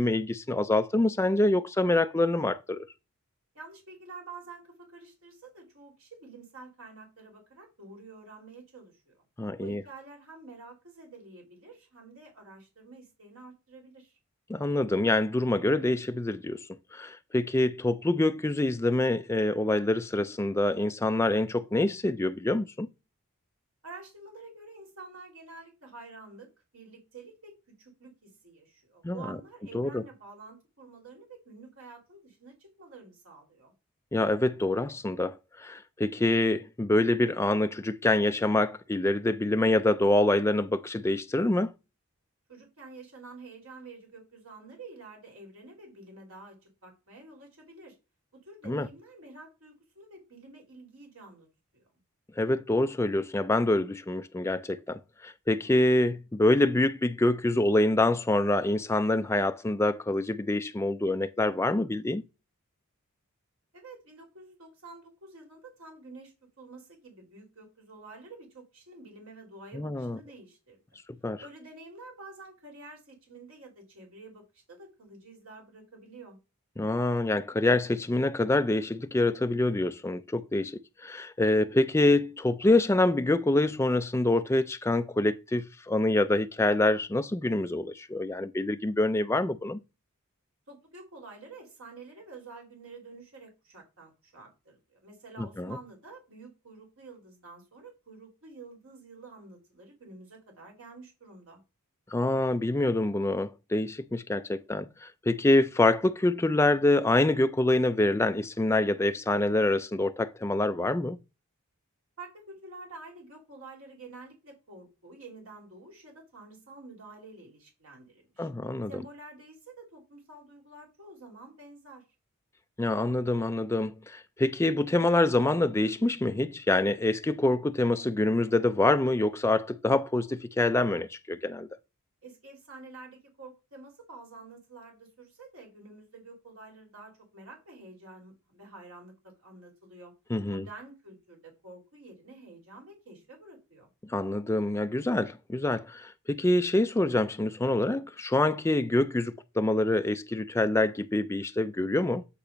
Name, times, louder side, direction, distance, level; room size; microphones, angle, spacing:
voice 1, 0.0-2.9 9.4-9.8 14.5-22.9 29.0-29.4 29.7-30.0 34.1-41.7 48.7-48.9 52.4-62.2 69.7-70.2 71.2-71.4 76.8-89.8 95.4-95.8 102.1-111.2 118.4-118.9 122.8-131.7 140.3-140.6 144.0-152.2, left 2 dB, 10° left, 0.3 m, -26 dB
voice 2, 3.5-9.2 9.6-14.2 23.8-33.7 42.5-48.0 48.3-51.5 51.7-51.9 63.7-70.8 71.4-76.4 90.7-101.6 112.2-118.5 118.9-122.0 132.2-140.1 140.5-143.9, right 3 dB, 70° right, 2.5 m, -49 dB
8.4 x 2.9 x 5.2 m
head